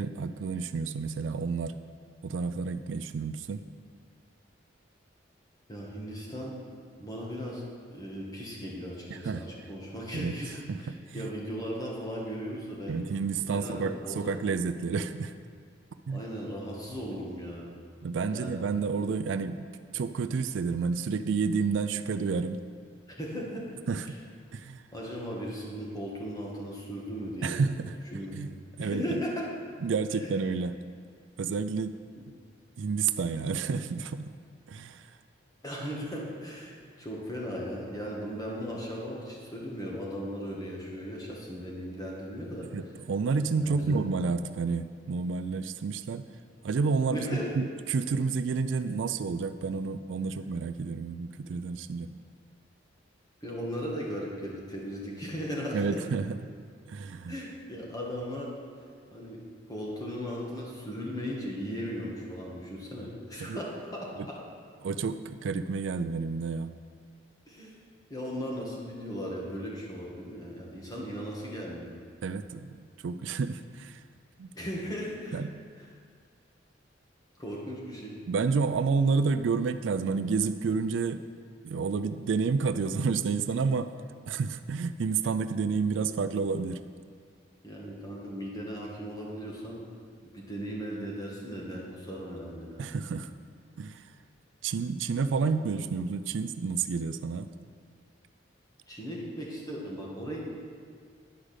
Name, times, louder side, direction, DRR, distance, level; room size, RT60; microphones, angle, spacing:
voice 1, 0.0-1.8 2.2-3.6 9.1-9.5 10.1-10.3 10.7-10.8 11.1-11.3 12.9-15.3 16.1-16.2 18.0-19.7 19.9-22.6 23.9-24.2 24.5-24.8 27.4-29.2 29.8-30.8 31.4-32.0 32.8-34.4 34.7-35.1 42.7-46.2 46.6-52.2 55.7-56.3 56.9-57.3 63.4-63.6 64.2-64.3 64.8-66.7 72.2-74.0 74.4-74.5 75.3-75.5 78.3-81.2 81.6-83.9 84.3-86.8 92.8-93.3 93.8-94.1 94.6-97.5, right 5 dB, 70° right, 10 dB, 0.4 m, -30 dB
voice 2, 5.7-6.6 7.0-7.6 7.9-13.1 13.5-14.3 16.1-17.8 18.3-18.6 23.1-23.8 24.0-24.2 24.9-27.6 28.1-28.4 28.8-29.5 30.2-30.3 32.1-32.3 35.6-42.7 43.5-44.0 47.1-47.5 53.4-56.1 57.3-58.5 59.1-64.5 67.5-67.8 68.1-71.9 74.5-75.4 75.8-75.9 77.4-78.2 87.6-89.9 90.3-92.8 98.9-100.4, equal, 20° left, -3 dB, 1.6 m, -37 dB
10.5 x 5.0 x 6.5 m, 2.1 s
head